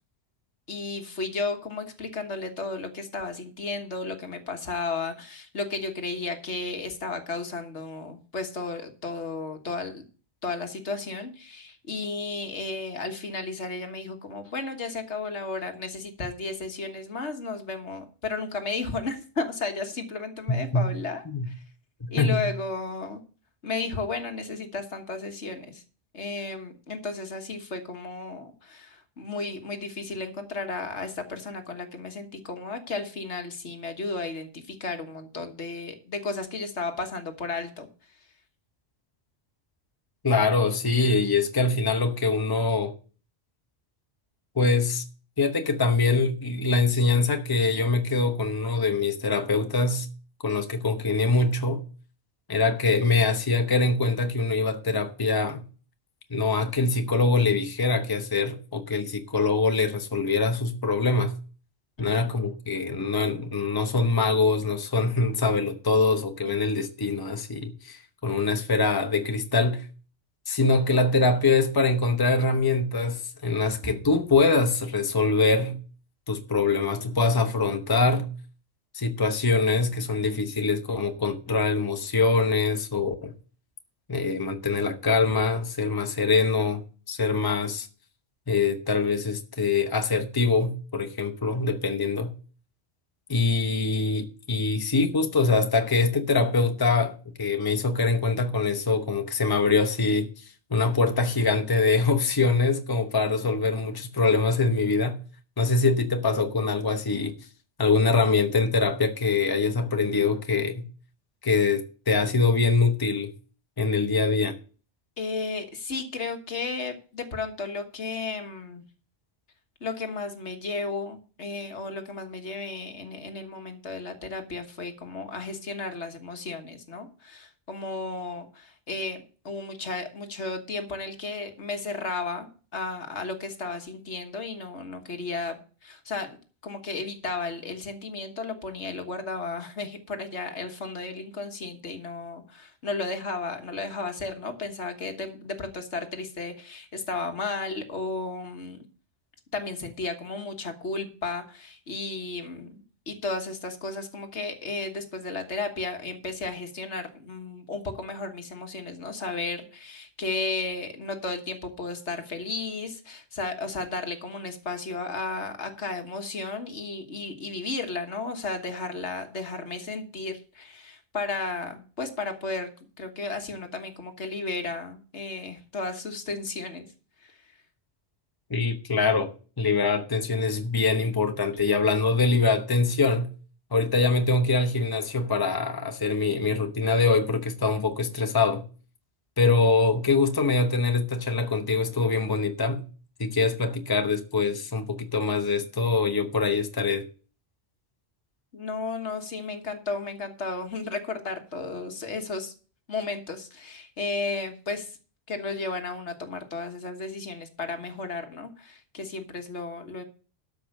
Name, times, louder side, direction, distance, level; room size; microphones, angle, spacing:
voice 1, 0.7-10.1 10.4-21.6 22.1-23.2 23.6-25.8 26.1-37.9 62.0-62.3 66.5-66.7 73.6-73.7 115.2-118.8 119.8-136.4 136.6-148.8 149.5-172.7 173.0-176.9 177.2-177.4 198.5-202.5 202.9-205.0 205.3-210.0, left 3 dB, 80° left, 1.8 m, -34 dB
voice 2, 20.5-20.9 21.3-21.5 22.0-22.4 40.2-42.9 44.6-45.0 45.4-50.1 50.4-51.8 52.5-55.6 56.3-61.3 62.0-69.8 70.5-75.8 76.3-78.3 78.9-83.3 84.1-86.8 87.1-87.9 88.5-92.3 93.3-100.3 100.7-105.2 105.6-107.3 107.8-110.8 111.4-113.3 113.8-114.5 178.5-183.3 183.7-188.6 189.4-192.8 193.2-197.0, left 4 dB, 20° left, 1.0 m, -24 dB
12.5 x 5.4 x 6.5 m
omnidirectional pair, 1.1 m